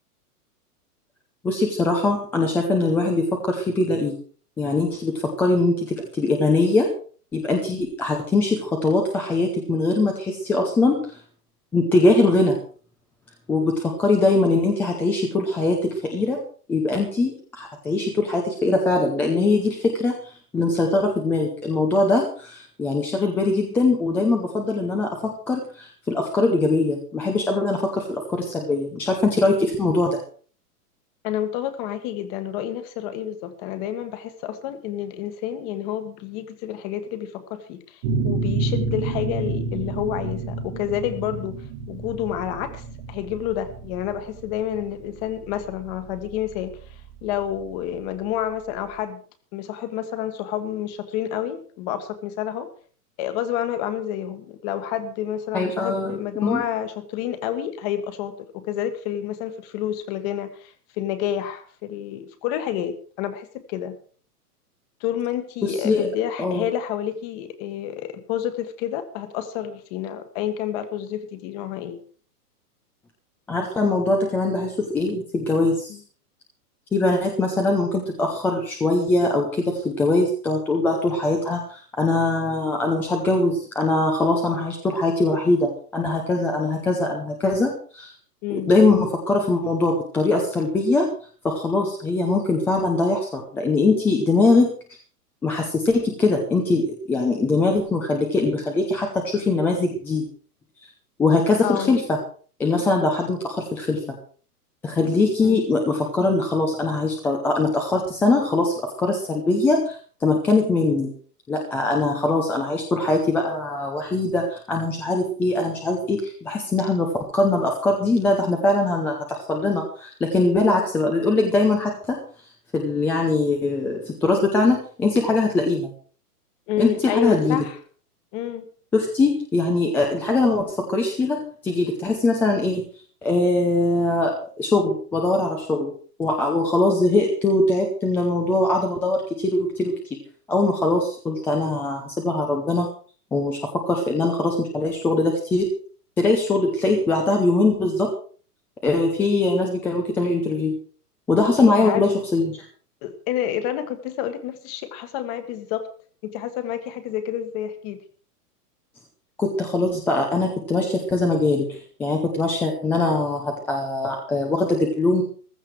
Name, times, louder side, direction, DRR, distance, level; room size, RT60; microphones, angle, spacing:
voice 1, 1.4-4.1 4.6-6.9 7.3-11.2 11.7-12.6 13.5-16.4 16.7-30.2 55.5-56.6 65.6-66.1 66.4-66.6 73.5-75.9 76.9-88.1 88.5-91.1 91.4-94.7 95.4-100.3 101.2-102.2 102.6-104.0 104.8-111.1 111.5-122.2 122.7-125.9 126.8-127.6 128.9-132.8 133.2-135.9 136.2-139.9 140.5-142.9 143.3-143.6 143.9-145.7 146.2-148.1 148.8-150.7 151.3-152.6 159.4-165.2, left 2 dB, 5° left, 2 dB, 0.7 m, -22 dB
voice 2, 31.2-41.6 41.9-46.8 47.2-49.2 49.5-52.7 53.2-63.9 65.0-72.0 75.9-76.0 88.4-88.7 101.6-102.0 105.4-105.6 126.7-127.7 128.3-128.6 151.6-152.0 153.0-155.9 156.2-158.0, left 11 dB, 25° left, 10 dB, 1.6 m, -29 dB
sound 1, 38.0-47.4, right 4 dB, 25° right, 1.8 m, -29 dB
15.5 x 13.5 x 4.7 m, 0.42 s
hypercardioid pair, 165°, 47 cm